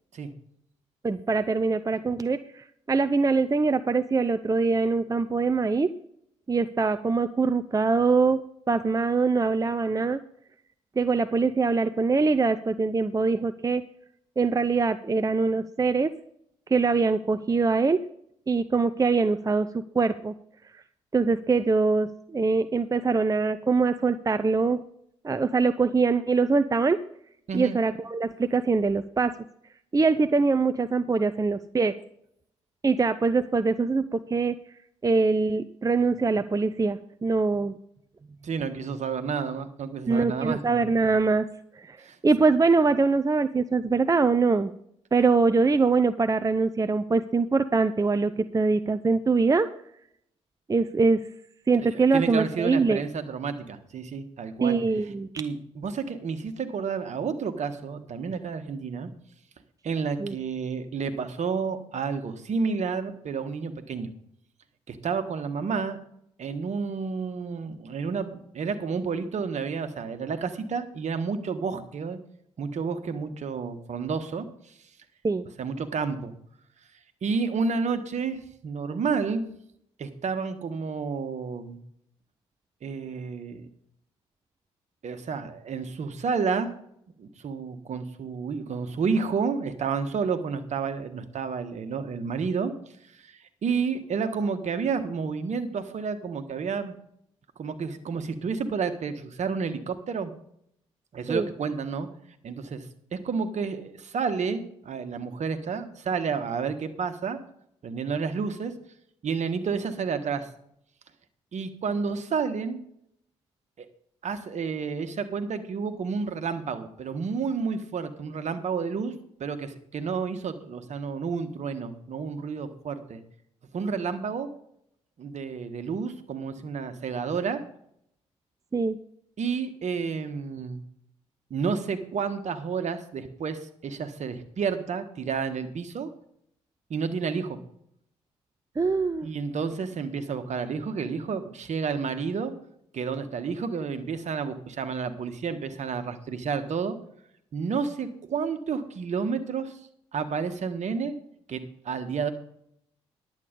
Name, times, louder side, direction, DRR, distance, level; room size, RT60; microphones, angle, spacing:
voice 1, 1.0-5.9 6.5-8.4 8.7-10.2 11.0-13.8 14.4-16.1 16.7-18.0 18.5-19.7 19.9-20.3 21.1-24.8 25.2-27.0 27.5-29.3 29.9-31.9 32.8-34.6 35.0-37.8 40.1-41.4 41.8-42.0 42.2-44.7 45.1-49.7 50.7-51.2 51.7-53.0 54.6-55.3 60.2-60.3 75.2-75.5 101.3-101.5 128.7-129.0 138.8-139.3, right 4 dB, 25° right, 11 dB, 0.6 m, -23 dB
voice 2, 38.4-40.6 42.0-42.2 51.8-54.8 55.4-59.1 59.8-64.1 64.9-66.0 66.4-72.2 72.6-74.5 75.6-76.3 77.2-79.5 80.0-81.8 82.8-83.7 85.0-86.7 87.2-92.7 93.2-96.9 97.6-100.3 101.1-102.1 102.4-102.8 103.1-107.4 107.8-108.7 109.2-110.5 111.5-112.8 114.2-119.1 119.4-123.2 123.7-124.5 125.2-127.6 129.4-130.8 131.5-136.1 136.9-137.6 139.2-142.5 142.9-147.0 147.5-149.8 150.1-151.1 151.5-152.3, right 5 dB, 55° right, 9 dB, 1.5 m, -30 dB
11.0 x 8.6 x 5.3 m, 0.70 s
hypercardioid pair, 45°, 14 cm